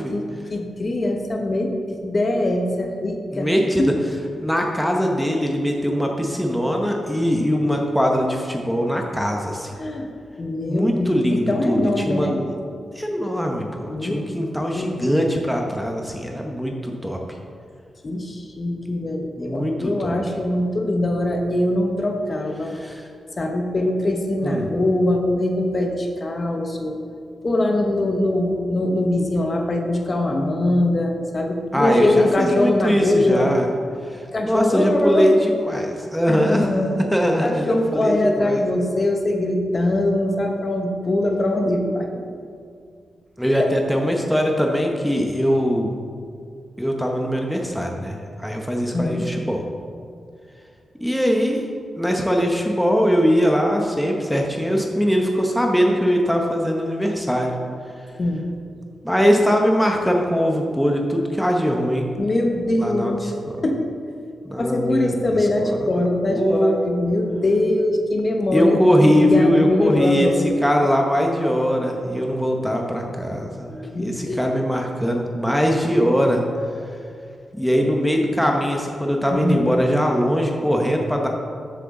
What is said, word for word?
Que criança metida é essa, rica? Metida. Na casa dele, ele meteu uma piscinona e, e uma quadra de futebol na casa, assim. Meu Muito lindo então tudo. É tinha uma... enorme, pô. Tinha um quintal gigante pra trás, assim. Era muito top. Que chique, velho. Eu, muito eu top. acho muito lindo. Agora, eu não trocava, sabe? Pelo crescer na rua, correr com o pé descalço, pular no, no, no, no vizinho lá para ir buscar uma manga, sabe? Ah, eu já fiz muito isso, já. Nossa, eu já pulei demais. O cachorro corre atrás de você, você gritando, não sabe para onde pula, para onde vai. Eu já tenho até uma história também que eu, eu tava no meu aniversário, né? Aí eu fazia escolinha de futebol. E aí, na escolinha de futebol, eu ia lá sempre certinho, e os meninos ficou sabendo que eu estava fazendo aniversário. Hum. Aí eles estavam me marcando com ovo podre, tudo que eu de ruim. Meu Deus! Lá na escola. Passei por isso também na escola, na escola. Meu Deus, que memória. Eu corri, viu? Eu corri, esse cara lá mais de hora, e eu não voltava para casa. E esse cara me marcando mais de hora. E aí no meio do caminho, assim, quando eu tava indo embora já longe, correndo para dar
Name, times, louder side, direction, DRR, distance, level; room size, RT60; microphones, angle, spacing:
voice 1, 0.1-1.7 2.0-3.9 4.6-4.7 9.7-10.1 10.4-12.4 13.9-14.2 14.6-15.0 18.0-22.8 23.4-27.0 27.4-33.5 34.3-35.3 36.3-37.0 37.4-42.1 43.5-43.7 48.9-49.3 58.2-58.4 62.2-63.3 63.6-63.8 64.6-70.5 73.7-74.5 79.3-79.6, left 1 dB, 30° left, 3 dB, 1.0 m, -22 dB
voice 2, 3.3-3.9 4.4-9.7 10.7-12.5 12.9-17.2 19.4-20.2 22.6-23.0 24.4-24.7 31.7-33.7 34.1-36.7 37.1-38.6 43.4-45.9 46.8-49.6 51.0-51.6 52.0-57.5 59.0-62.1 62.8-63.3 64.4-65.9 66.3-66.8 68.5-70.3 70.6-73.7 74.0-76.4 77.6-81.3, equal, ahead, 1 dB, 0.9 m, -21 dB
13.0 x 7.8 x 3.8 m, 2.3 s
wide cardioid pair, 140°, 0 cm